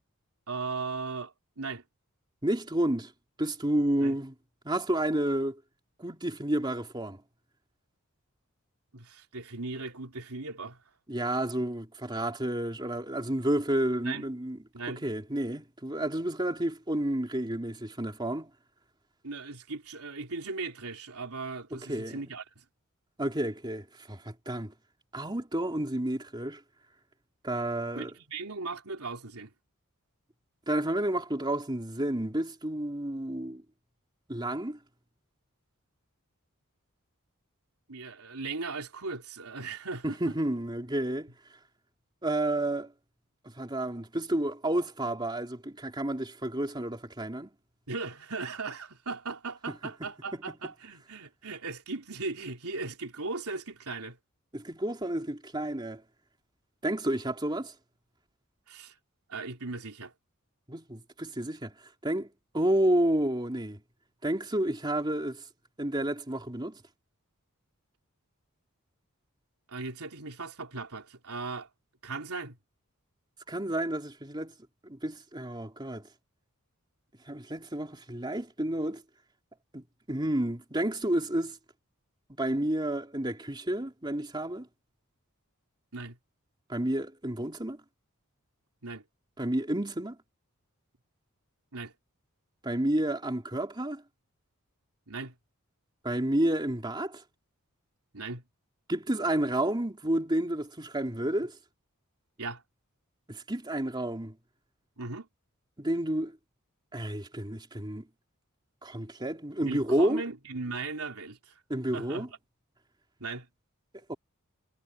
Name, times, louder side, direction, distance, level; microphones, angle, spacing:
voice 1, 0.5-1.8 4.0-4.2 8.9-10.8 14.0-14.2 14.7-15.0 19.2-22.7 28.0-29.5 37.9-40.4 47.9-54.2 58.7-59.0 59.3-60.1 69.7-71.7 72.0-72.6 85.9-86.2 88.8-89.0 91.7-91.9 95.1-95.4 98.1-98.4 102.4-102.6 105.0-105.3 109.6-111.5 111.9-112.3 113.2-113.5, right 3 dB, 85° right, 3.6 m, -38 dB
voice 2, 2.4-3.1 3.4-4.3 4.6-5.6 6.0-7.2 11.1-14.6 15.0-18.5 21.7-22.2 23.2-24.7 25.1-26.6 27.4-28.1 30.7-33.6 34.3-34.8 40.0-41.3 42.2-42.9 43.4-47.5 49.7-49.8 50.3-50.4 54.5-56.0 56.8-57.7 60.7-61.7 62.0-62.3 62.5-63.8 64.2-65.4 65.8-66.8 73.5-74.5 74.8-76.1 77.3-79.0 79.7-81.6 82.4-84.7 86.7-87.8 89.4-90.2 92.6-94.0 96.0-97.2 98.9-101.6 103.3-104.4 105.8-106.4 106.9-108.0 108.8-110.2 111.7-112.3 113.9-114.1, right 1 dB, 20° right, 3.0 m, -30 dB
head